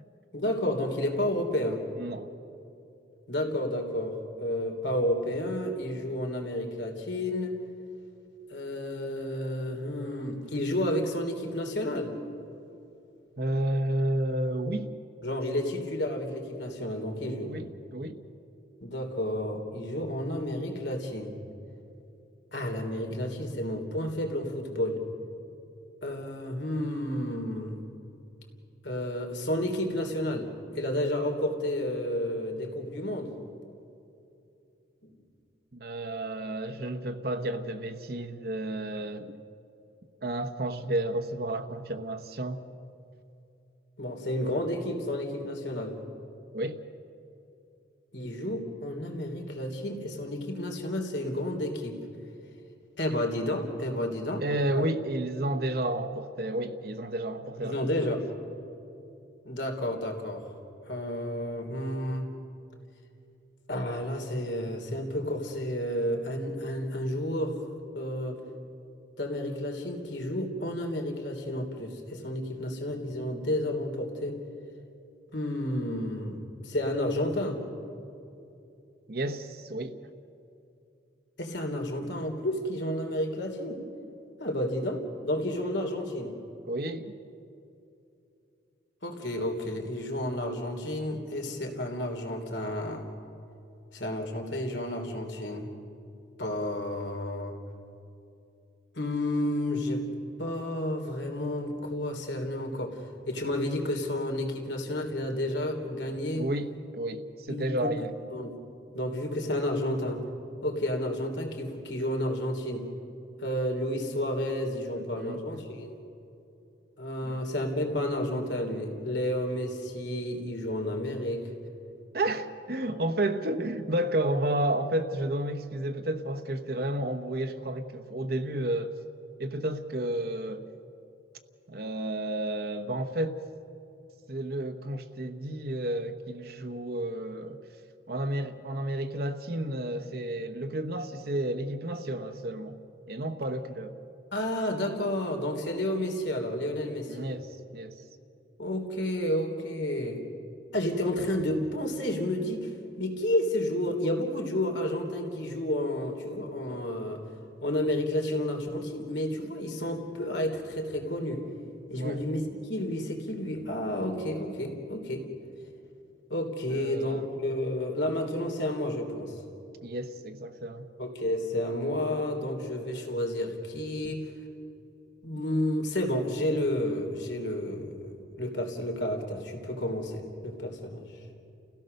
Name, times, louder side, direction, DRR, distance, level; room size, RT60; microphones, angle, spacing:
voice 1, 0.3-1.8 3.3-7.5 8.5-12.1 15.2-17.5 18.8-21.3 22.5-25.0 26.0-27.8 28.8-30.5 30.7-33.3 35.0-35.1 44.0-46.0 48.1-52.0 53.0-54.4 54.7-54.9 57.6-58.3 59.4-60.4 60.9-62.3 63.7-67.6 67.9-68.4 69.2-74.4 75.3-77.6 81.4-83.9 84.4-86.3 89.0-93.0 93.9-95.7 96.4-97.5 98.9-100.1 100.4-103.0 103.3-106.4 107.5-107.9 108.3-108.5 108.9-110.2 110.6-112.9 113.4-116.0 117.0-121.5 144.3-147.3 148.6-150.2 150.7-152.7 153.0-157.2 157.6-161.4 161.9-165.3 166.3-169.4 171.0-174.3 175.2-178.1 178.4-181.1, left 1 dB, 75° left, 3 dB, 3.2 m, -31 dB
voice 2, 2.0-2.3 13.4-14.9 17.2-18.2 35.7-39.4 40.2-42.6 46.5-46.8 54.4-58.2 79.1-80.0 86.7-87.1 106.4-106.7 106.9-108.1 114.9-115.4 117.2-117.4 122.1-129.0 129.4-130.7 131.7-133.4 134.3-137.6 138.1-142.8 143.1-143.9 147.1-147.9 161.9-162.2 166.6-167.3 169.8-170.8 174.0-174.1, right 1 dB, 55° right, 7 dB, 1.0 m, -31 dB
30.0 x 16.5 x 6.6 m, 2.7 s
head